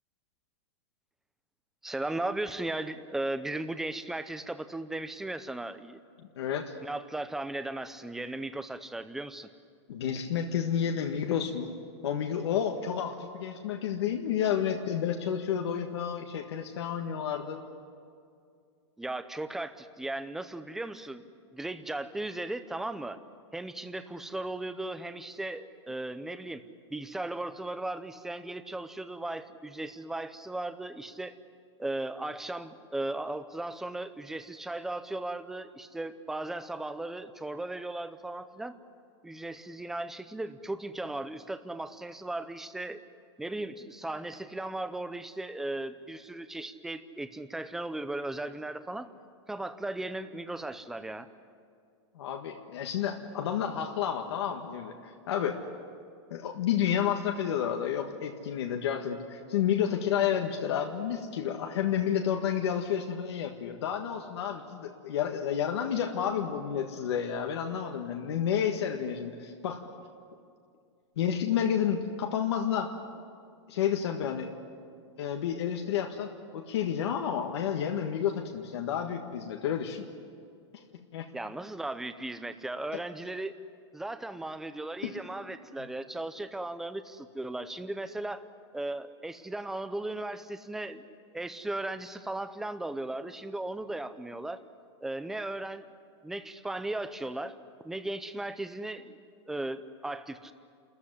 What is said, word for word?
Selam, ne yapıyorsun ya? Ee, bizim bu gençlik merkezi kapatıldı demiştim ya sana. Evet. Ne yaptılar tahmin edemezsin. Yerine Migros açtılar biliyor musun? Gençlik merkezi niye de Migros mu? O Migros, o çok aktif bir gençlik merkezi değil mi ya? Öyle de- ders çalışıyordu, oyun falan, şey, tenis falan oynuyorlardı. Ya çok aktifti. Yani nasıl biliyor musun? Direkt cadde üzeri, tamam mı? Hem içinde kurslar oluyordu hem işte e, ne bileyim bilgisayar laboratuvarı vardı. İsteyen gelip çalışıyordu. Wi-Fi, ücretsiz Wi-Fi'si vardı. İşte e, akşam e, altıdan sonra ücretsiz çay dağıtıyorlardı. İşte bazen sabahları çorba veriyorlardı falan filan. Ücretsiz yine aynı şekilde çok imkanı vardı. Üst katında masa tenisi vardı işte, ne bileyim sahnesi falan vardı orada işte, e, bir sürü çeşitli etkinlikler falan oluyordu böyle özel günlerde falan. Kapattılar, yerine Migros açtılar ya. Abi ya şimdi adamlar haklı ama tamam mı şimdi? Abi bir dünya masraf ediyorlar orada. Yok etkinliği de cartını. Şimdi Migros'a kiraya vermişler abi. Mis gibi. Hem de millet oradan gidiyor alışverişini falan yapıyor. Daha ne olsun abi? Siz de, yar- yaranamayacak mı abi bu millet size ya? Ben anlamadım yani. Ne, neye isyan ediyorsun şimdi? Bak, gençlik merkezinin kapanmasına şey desem yani, e, bir eleştiri yapsan okey diyeceğim ama ama yani yerine Migros açılmış. Yani daha büyük bir hizmet, öyle düşün. Ya nasıl daha büyük bir hizmet ya? Öğrencileri zaten mahvediyorlar. İyice mahvettiler ya. Çalışacak alanlarını kısıtlıyorlar. Şimdi mesela e, eskiden Anadolu Üniversitesi'ne eşli öğrencisi falan filan da alıyorlardı. Şimdi onu da yapmıyorlar. E, ne öğren ne kütüphaneyi açıyorlar, ne gençlik merkezini e, aktif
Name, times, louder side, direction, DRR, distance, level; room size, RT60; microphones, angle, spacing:
voice 1, 1.8-6.0 6.8-9.5 19.0-21.2 21.5-23.2 23.5-26.6 26.9-31.4 31.8-38.8 39.2-43.0 43.4-49.1 49.5-51.3 81.3-83.5 83.9-88.4 88.7-91.0 91.3-94.6 95.0-95.9 96.2-97.6 97.8-99.2 99.5-100.5, right 2 dB, 5° right, 11 dB, 0.6 m, -36 dB
voice 2, 6.4-6.7 9.9-11.7 12.0-17.6 52.1-55.6 56.3-69.8 71.2-73.0 73.7-74.5 75.2-80.1 81.1-81.2 85.0-85.1, left 8 dB, 70° left, 3 dB, 1.7 m, -30 dB
28.5 x 14.5 x 9.8 m, 2.3 s
supercardioid pair, 165°, 15 cm